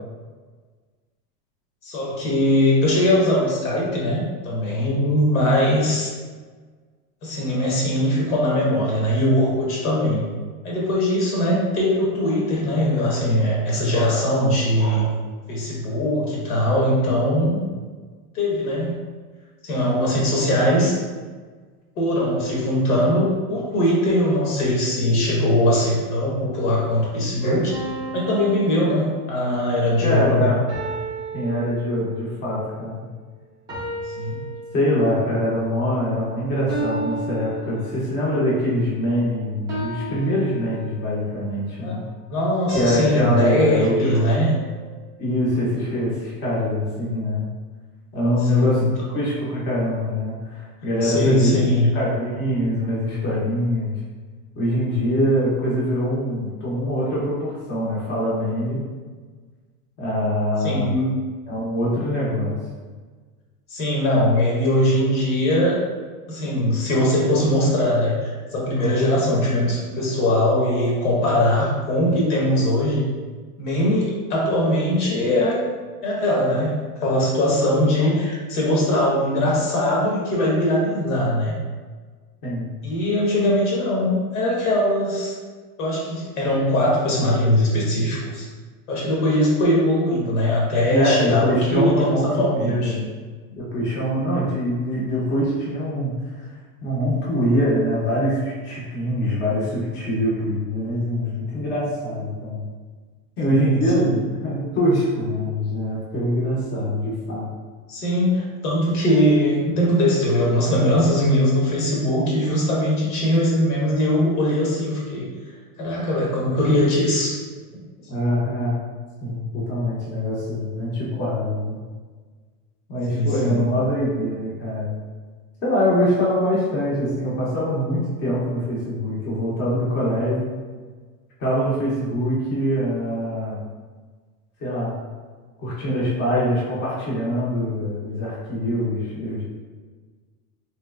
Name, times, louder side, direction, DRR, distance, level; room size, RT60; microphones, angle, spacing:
voice 1, 1.8-6.1 7.2-10.2 10.6-15.1 15.5-17.6 18.3-18.9 19.6-21.0 22.0-27.8 28.1-30.5 34.0-34.4 41.8-41.9 42.3-44.5 48.5-48.9 51.0-51.9 60.6-61.1 63.7-65.8 66.3-73.0 73.6-75.6 76.0-81.5 82.8-85.3 85.8-88.5 88.9-93.0 103.6-103.7 104.0-104.1 107.9-115.3 115.8-117.3 123.1-123.7, left 1 dB, 80° left, -3 dB, 1.3 m, -21 dB
sound 1, 27.7-29.6 30.7-32.3 33.7-35.3 36.7-38.4 39.7-41.3 42.7-45.0, right 2 dB, 10° right, 0.4 m, -34 dB
voice 2, 30.0-30.6 31.3-33.0 34.7-42.0 42.7-44.2 45.2-47.4 48.1-51.5 51.9-53.9 54.6-58.8 60.0-61.0 61.5-62.6 82.4-82.7 90.9-93.1 93.5-96.1 96.4-96.5 96.8-102.6 103.4-107.5 118.1-118.8 119.2-121.8 122.9-125.0 125.6-130.4 131.4-133.6 134.6-134.9 135.6-139.4, equal, 25° left, -6 dB, 0.7 m, -23 dB
3.1 x 2.9 x 2.3 m, 1.4 s
supercardioid pair, 150°, 45 cm